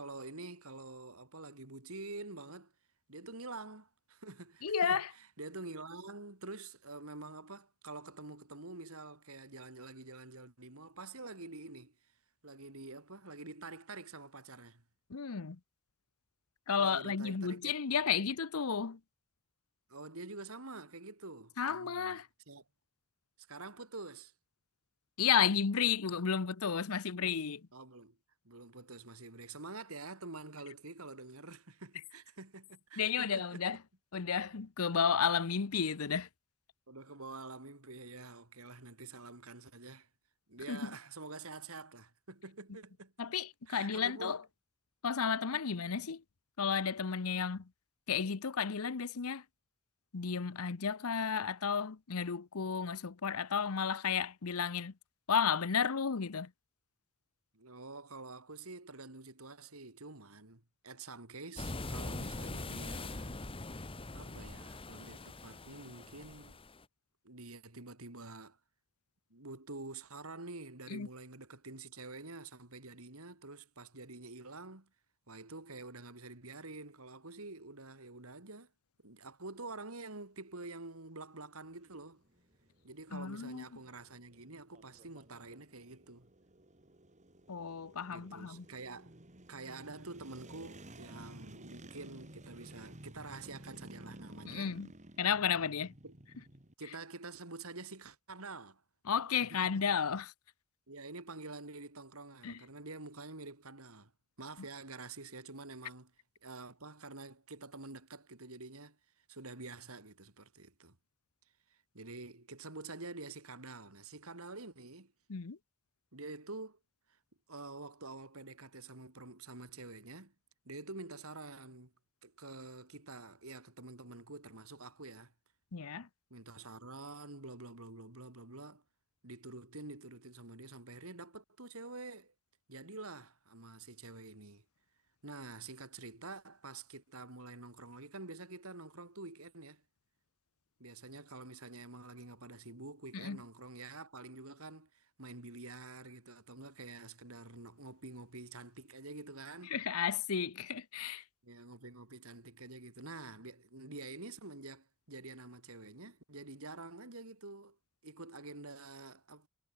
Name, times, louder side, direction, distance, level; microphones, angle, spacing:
voice 1, 0.0-2.7 3.1-12.0 12.4-14.8 16.8-17.7 18.1-18.3 19.9-22.6 23.4-24.3 27.7-28.2 28.4-33.8 36.9-40.1 40.5-43.1 43.7-44.4 57.5-63.4 64.1-66.6 67.2-68.6 69.3-74.9 75.3-78.7 79.0-82.2 82.8-86.3 88.0-89.1 89.5-94.8 96.0-96.2 96.8-98.8 99.4-100.0 100.9-104.1 104.4-106.1 106.4-109.0 109.3-111.0 111.9-115.1 116.1-116.8 117.5-120.3 120.7-121.9 122.2-125.3 126.3-128.8 129.2-132.3 132.7-134.6 135.2-139.8 140.8-149.8 151.4-157.8 158.0-159.5, right 3 dB, 80° right, 3.8 m, -48 dB
voice 2, 4.6-5.1 15.1-15.6 16.7-19.0 21.6-22.2 25.2-27.6 33.0-33.8 34.1-36.3 40.7-40.8 43.2-44.4 45.0-46.2 46.6-47.6 48.1-49.4 50.1-54.9 55.3-56.5 70.9-71.1 83.1-83.6 87.5-88.6 94.5-94.9 95.2-95.9 99.1-100.3 102.4-102.6 115.3-115.6 125.7-126.1 143.1-143.4 149.7-151.2, left 7 dB, 80° left, 0.8 m, -32 dB
sound 1, 61.6-66.8, left 2 dB, 25° left, 1.2 m, -42 dB
sound 2, 81.5-96.7, right 1 dB, 35° right, 3.3 m, -55 dB
head